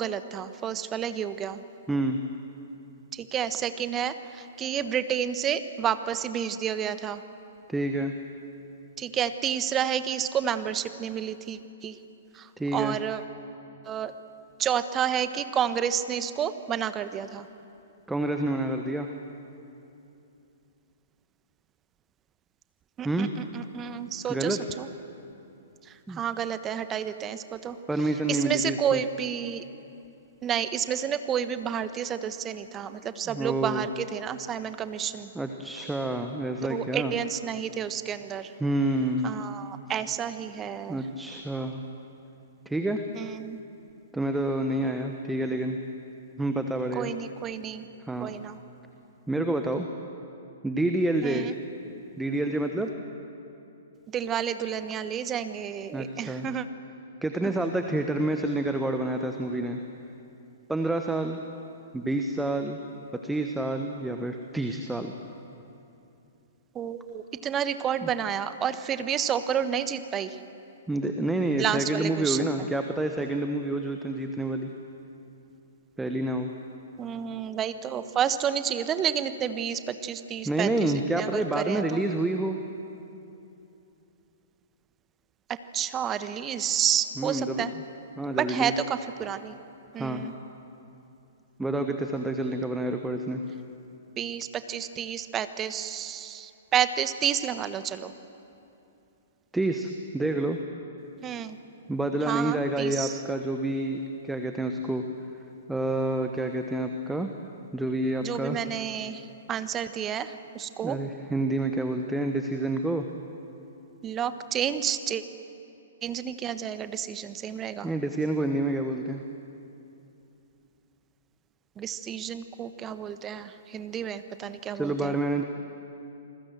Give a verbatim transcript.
गलत था, फर्स्ट वाला ये हो गया। हम्म ठीक है। सेकंड है कि ये ब्रिटेन से वापस ही भेज दिया गया था। ठीक है ठीक है। तीसरा है कि इसको मेंबरशिप नहीं मिली थी। ठीक है। और चौथा है कि कांग्रेस ने इसको मना कर दिया था। कांग्रेस ने मना कर दिया। हम्म सोचो सोचो। हाँ गलत है, हटा ही देते हैं इसको। तो परमिशन इसमें से कोई भी नहीं, इसमें से ना कोई भी भारतीय सदस्य नहीं था, मतलब सब लोग बाहर के थे ना, साइमन कमीशन। अच्छा ऐसा तो क्या? इंडियंस नहीं थे उसके अंदर। हम्म हाँ ऐसा ही है। अच्छा ठीक है। तुम्हें तो नहीं आया, ठीक है, लेकिन हम पता पड़ेगा। कोई नहीं कोई नहीं हाँ। कोई ना। मेरे को बताओ D D L J. D D L J मतलब दिलवाले दुल्हनिया ले जाएंगे। अच्छा कितने साल तक थिएटर में चलने का रिकॉर्ड बनाया था इस मूवी ने? पंद्रह साल, बीस साल, पच्चीस साल या फिर तीस साल? ओ, इतना रिकॉर्ड बनाया और फिर भी ये सौ करोड़ नहीं जीत पाई। नहीं नहीं सेकंड मूवी होगी ना, क्या पता है सेकंड मूवी हो जो इतनी जीतने वाली, पहली ना हो। हम्म भाई तो फर्स्ट होनी चाहिए था, लेकिन इतने बीस, पच्चीस, तीस, पैंतीस क्या पता बाद में रिलीज हुई हो। अच्छा रिलीज हो सकता है, बट है तो काफी पुरानी। हाँ बताओ कितने साल तक चलने का बनाया रिकॉर्ड इसने? बीस, पच्चीस, तीस, पैंतीस, पैंतीस, तीस लगा लो। चलो तीस देख लो। हम्म बदला हाँ, नहीं जाएगा ये आपका जो भी क्या कहते हैं उसको आ, क्या कहते हैं आपका जो भी ये आपका जो भी मैंने आंसर दिया है उसको हिंदी में क्या बोलते हैं? डिसीजन को लॉक चेंज चेंज नहीं किया जाएगा, डिसीजन सेम रहेगा। नहीं डिसीजन को हिंदी में क्या बोलते हैं? डिसीजन को क्या बोलते हैं हिंदी में, पता नहीं क्या बोलते हैं। चलो बाद में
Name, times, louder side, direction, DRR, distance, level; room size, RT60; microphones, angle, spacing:
voice 1, 0.0-1.6 3.1-7.2 9.0-12.0 12.3-13.2 13.8-14.1 14.6-17.5 23.0-23.3 23.5-24.9 25.8-27.8 28.3-29.6 30.4-35.3 36.7-38.5 39.2-41.0 43.1-43.6 46.9-47.9 48.2-48.6 51.2-51.5 54.1-56.7 57.4-57.6 66.7-70.4 71.6-72.7 77.0-82.0 85.7-87.7 88.4-89.6 89.9-90.3 94.2-98.1 101.2-101.6 102.2-103.2 108.2-111.0 114.0-115.2 116.0-117.9 121.8-125.1, right 9 dB, 20° right, 11 dB, 1.2 m, -30 dB
voice 2, 1.9-2.2 7.7-8.1 12.6-13.0 18.1-19.1 23.0-23.3 24.3-24.6 26.1-26.2 27.9-29.0 33.2-33.9 35.3-37.1 38.6-39.3 40.9-41.8 42.6-43.0 44.1-45.8 46.4-47.1 48.0-48.3 49.3-49.9 50.6-51.5 52.2-52.9 55.9-56.5 57.2-59.8 60.7-61.4 61.9-62.8 63.2-65.1 68.0-68.1 70.9-74.7 76.0-76.5 80.4-82.6 87.2-87.6 88.2-88.7 89.9-90.2 91.6-93.4 99.5-100.6 101.9-105.1 105.7-107.3 107.7-108.6 110.8-113.1 117.8-119.2 124.7-125.4, right 2 dB, 5° right, 5 dB, 1.3 m, -28 dB
28.0 x 21.0 x 7.7 m, 2.8 s
figure-of-eight pair, 115°, 0 cm